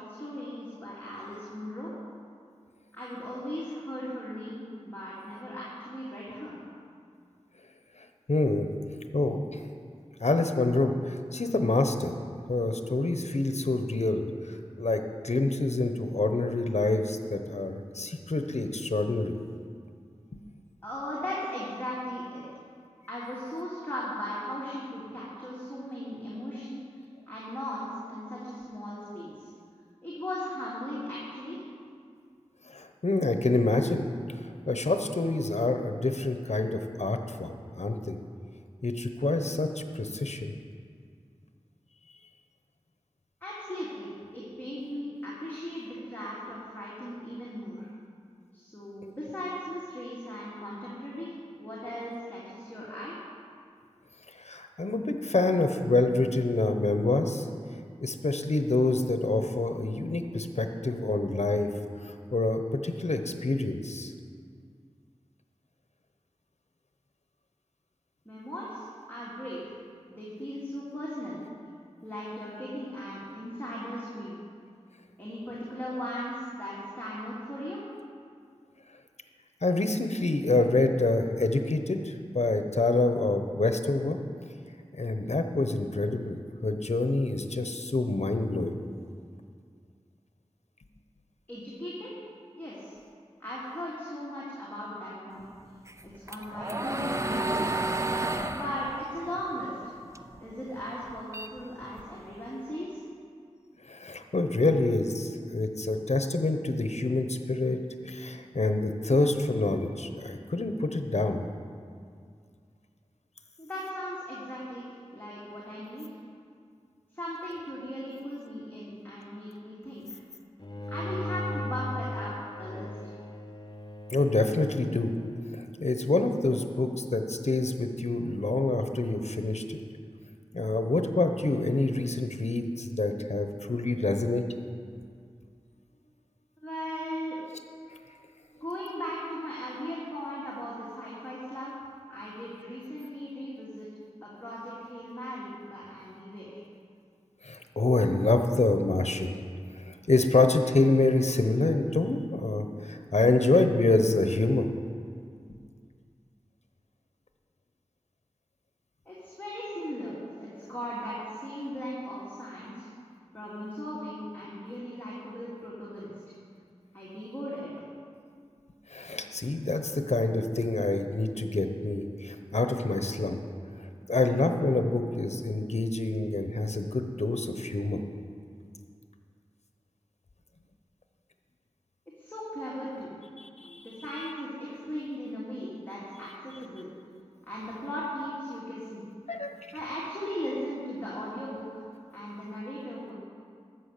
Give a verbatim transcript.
Also Ways by Alice Munro. I would always heard her name but never actually read her. Hmm. Oh, Alice Munro. She's the master. Her stories feel so real, like glimpses into ordinary lives that are secretly extraordinary. Uh, that's exactly it. I was so struck by how she could capture so many emotion and nuance in such a small space. It was humbling actually. Hmm, I can imagine. Uh, short stories are a different kind of art form, aren't they? It requires such precision. Absolutely. It made me appreciate the craft of writing even more. So, besides mysteries and contemporary, what else catches your eye? I'm a big fan of well written uh, memoirs, especially those that offer a unique perspective on life or a particular experience. Memoirs are great. They feel so personal, like you're getting an insider's view. Any particular ones that stand out for you? I recently uh, read uh, Educated by Tara uh, Westover, and that was incredible. Her journey is just so mind blowing. Educated? Yes. I've heard so much about that one. It's on my to read list. But it's a long list. Is it as powerful as everyone says? Well, it really is. It's a testament to the human spirit and the thirst for knowledge. I couldn't put it down. That sounds exactly like what I need. Something to really pull me in and make me think. I will have to bump it up the list. Oh, definitely do. It's one of those books that stays with you long after you've finished it. Uh, what about you? Any recent reads that have truly resonated? Well, going back to my earlier point about the sci fi slump, I did recently revisit a Project Hail Mary by Andy Weir. Oh, I love The Martian. Is Project Hail Mary similar in tone? Uh, I enjoyed Weir's uh, humor. It's very similar. It's got that same blend of science, problem solving, and really likable protagonist. I devoured it. See, that's the kind of thing I need to get me out of my slump. I love when a book is engaging and has a good dose of humor. It's so clever too. The science is explained in a way that's accessible, and the plot keeps you guessing. I actually listened to the audiobook, and the narrator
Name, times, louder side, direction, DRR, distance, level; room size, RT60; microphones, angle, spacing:
voice 1, 0.0-1.9 2.9-6.6 20.8-22.4 23.1-26.8 27.3-29.5 30.0-31.6 43.4-47.9 48.5-53.2 68.2-69.8 70.1-71.4 72.0-74.4 75.2-77.8 91.5-92.1 92.5-92.9 93.4-95.5 96.0-97.6 98.5-99.9 100.4-103.0 113.6-116.2 117.1-120.2 120.9-122.3 122.6-123.2 136.6-137.4 138.6-146.6 159.0-162.9 163.3-166.1 166.9-167.7 182.2-183.1 183.8-186.9 187.5-189.0 189.7-191.9 192.1-193.1, equal, 15° left, -8 dB, 2.8 m, -38 dB
voice 2, 8.3-8.7 9.1-9.6 10.2-12.1 12.5-19.4 20.3-20.4 32.7-38.2 38.8-39.7 39.9-40.6 54.3-57.5 58.0-61.7 62.0-64.1 79.6-84.2 84.9-88.8 103.9-107.8 108.0-111.4 124.1-125.1 125.5-129.8 130.5-134.4 147.4-149.4 149.8-154.7 168.9-173.4 173.8-178.0 183.4-183.9 189.3-189.7, left 2 dB, 70° left, 7 dB, 0.9 m, -27 dB
sound 1, 95.9-100.4 100.8-102.3, right 2 dB, 25° right, 0.6 m, -32 dB
Bowed string instrument, 120.6-125.8, left 1 dB, 40° left, 0.8 m, -38 dB
13.5 x 8.0 x 6.7 m, 2.2 s
wide cardioid pair, 50°, 12 cm